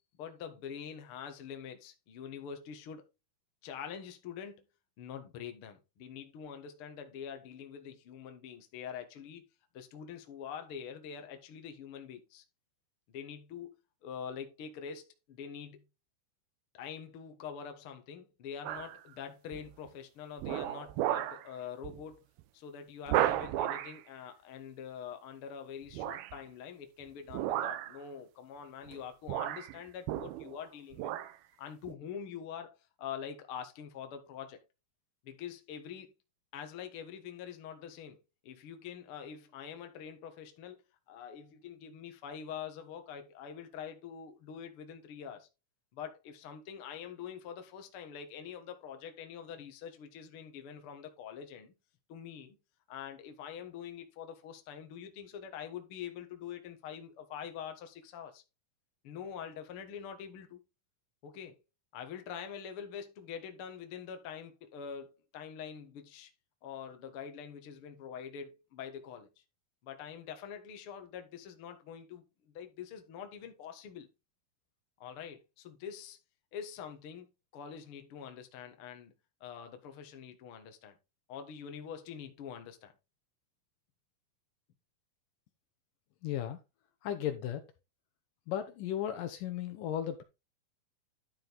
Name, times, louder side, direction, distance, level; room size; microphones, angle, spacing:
voice 1, 0.2-3.1 3.6-4.6 5.0-9.4 9.7-12.4 13.1-13.7 14.0-15.8 16.7-22.2 22.5-31.1 31.6-34.6 35.2-36.1 36.5-40.8 41.1-45.5 45.9-51.7 52.1-52.6 52.9-58.4 59.0-60.6 61.2-61.6 61.9-66.3 66.6-69.3 69.8-72.2 72.5-74.1 75.0-76.2 76.5-77.3 77.5-79.1 79.4-81.0 81.3-82.9, left 7 dB, 55° left, 1.6 m, -45 dB
sound 1, 18.6-19.0 19.5-19.9 20.4-21.4 21.8-22.0 22.4-22.5 23.1-24.0 25.9-26.4 27.3-28.0 28.9-29.0 29.3-30.6 30.9-31.3 31.8-31.9, right 13 dB, 85° right, 2.5 m, -34 dB
voice 2, 86.2-86.6 87.0-87.6 88.5-90.2, left 10 dB, 70° left, 2.3 m, -35 dB
11.5 x 5.0 x 4.0 m
omnidirectional pair, 4.4 m